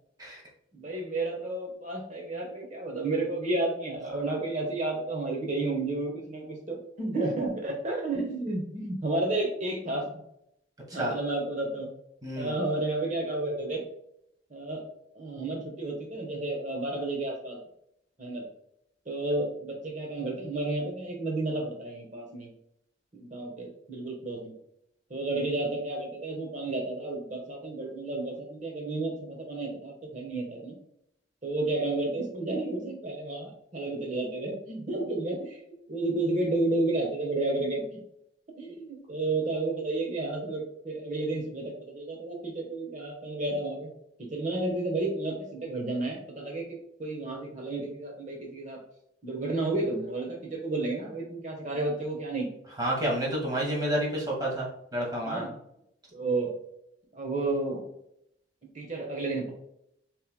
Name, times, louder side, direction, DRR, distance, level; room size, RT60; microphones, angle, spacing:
voice 1, 0.7-10.2 10.9-11.9 12.4-13.8 14.5-14.9 15.1-17.6 18.2-18.5 19.0-22.5 23.1-24.5 25.1-30.7 31.4-35.6 35.9-38.0 38.6-43.9 44.2-46.6 47.0-48.8 49.2-52.5 55.2-55.5 56.1-56.5 57.1-57.8 58.7-59.5, right 2 dB, 45° right, 0 dB, 1.2 m, -31 dB
voice 2, 12.2-12.6 52.8-55.5, right 1 dB, 20° right, -3 dB, 1.4 m, -30 dB
6.6 x 3.3 x 2.3 m, 0.75 s
head